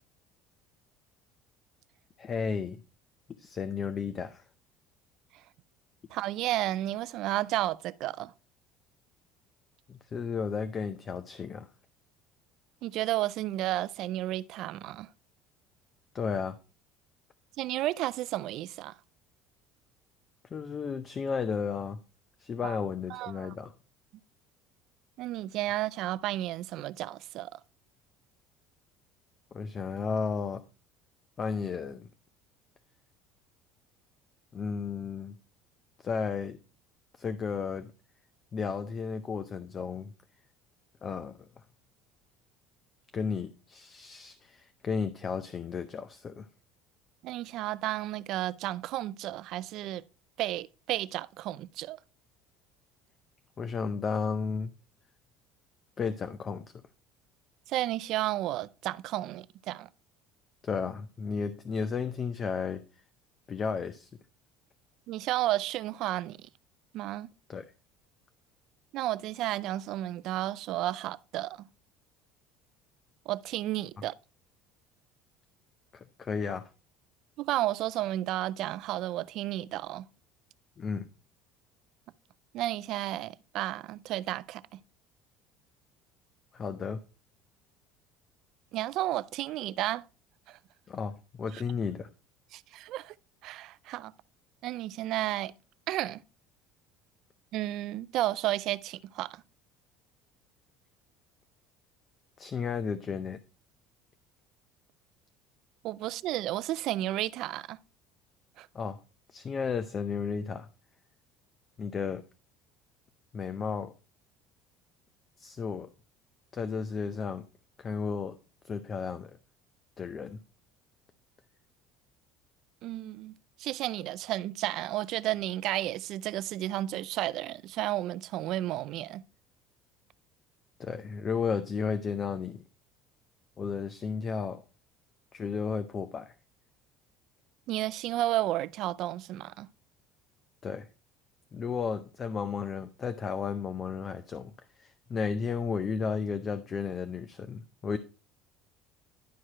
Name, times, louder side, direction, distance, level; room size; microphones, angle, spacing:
voice 1, 2.2-2.8 3.4-4.4 9.9-11.7 16.1-16.6 20.5-22.0 22.4-23.7 29.5-30.6 31.4-32.1 34.5-35.3 36.0-36.6 37.2-37.9 38.5-40.1 41.0-41.4 43.1-46.5 53.6-54.7 56.0-56.6 60.6-62.8 63.5-64.1 67.5-67.7 75.9-76.6 80.8-81.1 86.5-87.0 90.9-92.1 102.4-103.4 108.7-109.0 109.3-110.7 111.8-112.2 113.3-113.9 115.4-115.9 116.5-117.4 117.8-118.4 118.6-119.3 120.0-120.4 130.8-132.6 133.6-134.6 135.3-136.3 140.6-140.9 141.5-144.5 144.8-148.0, left 5 dB, 25° left, 0.5 m, -33 dB
voice 2, 6.1-8.3 12.8-15.1 17.6-18.9 22.6-22.8 23.1-23.5 25.2-27.6 47.2-50.0 50.4-52.0 57.7-59.9 65.1-66.5 66.9-67.3 68.9-71.7 73.3-74.2 77.4-80.1 82.5-84.8 88.7-90.0 90.5-90.6 91.5-91.6 92.5-93.1 93.4-94.1 94.6-95.5 95.9-96.2 97.5-99.4 105.8-107.8 108.6-108.7 122.8-123.3 123.6-129.2 137.7-139.7, right 15 dB, 55° right, 0.4 m, -32 dB
11.0 x 4.7 x 4.4 m
cardioid pair, 150°, 0 cm